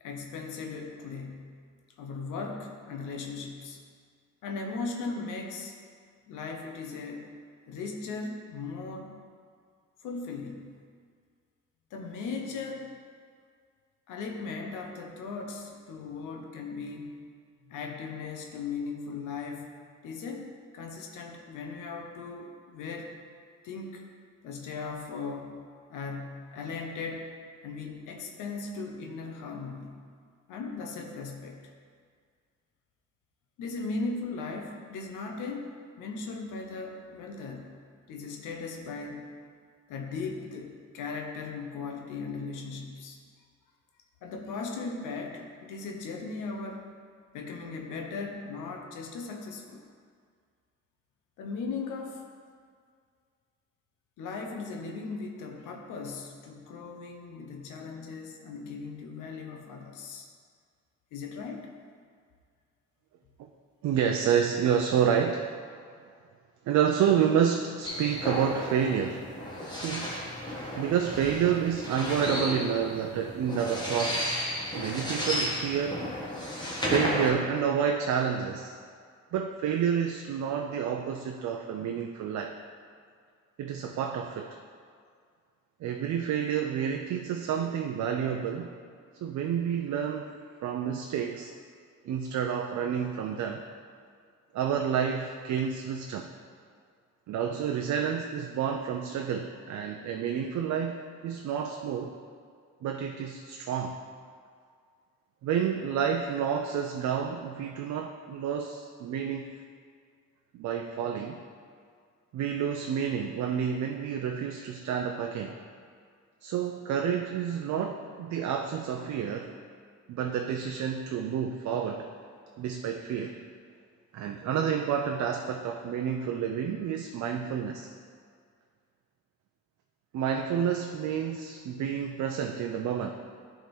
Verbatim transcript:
expensive today. Our work and relationships and emotional makes life it is a richer, more fulfilling. The major alignment of the thoughts to word can be activeness to meaningful life. It is a consistent when we have to where think the stay of uh, are aligned and we expense to inner harmony and the self-respect. It is a meaningful life. It is not a mentioned by the wealth. It is a status by the deep character and quality and relationships. At the positive impact, it is a journey our becoming a better, not just a successful. The meaning of life is a living with a purpose to growing with the challenges and giving to value of others. Is it right? Yes, yes, you are so right. And also, we must speak about failure. See, because failure is unavoidable in our, in our process. Many people fear failure and avoid challenges. But failure is not the opposite of a meaningful life, it is a part of it. Every failure really teaches something valuable. So, when we learn from mistakes instead of running from them, our life gains wisdom. And also, resilience is born from struggle, and a meaningful life is not smooth, but it is strong. When life knocks us down, we do not lose meaning by falling. We lose meaning only when we refuse to stand up again. So, courage is not the absence of fear, but the decision to move forward despite fear. And another important aspect of meaningful living is mindfulness. Mindfulness means being present in the moment,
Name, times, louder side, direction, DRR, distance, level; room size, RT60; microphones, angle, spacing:
voice 1, 0.0-1.5 2.0-3.8 4.4-5.7 6.3-7.3 7.7-9.1 10.0-10.6 11.9-13.0 14.1-17.1 17.7-19.7 20.0-23.1 23.6-24.1 24.4-25.5 25.9-27.3 27.6-29.9 30.5-31.6 33.6-37.7 38.1-39.3 39.9-43.2 44.2-46.9 47.3-49.8 51.4-52.2 54.2-60.3 61.1-61.7, left 4 dB, 90° left, 2 dB, 0.9 m, -38 dB
voice 2, 63.8-65.5 66.7-69.3 69.7-70.2 70.5-74.4 74.7-76.0 76.8-78.8 79.3-82.6 83.6-84.6 85.8-88.7 89.2-91.5 92.0-93.6 94.5-96.3 97.3-102.1 102.8-104.0 105.4-109.5 110.5-111.4 112.3-115.5 116.4-119.5 120.1-122.1 122.6-123.4 124.1-127.9 130.1-133.1, right 8 dB, 70° right, 4 dB, 0.5 m, -29 dB
sound 1, 67.8-77.3, left 1 dB, 15° left, 1.6 m, -33 dB
10.0 x 3.8 x 4.4 m, 2.1 s
cardioid pair, 90°, 30 cm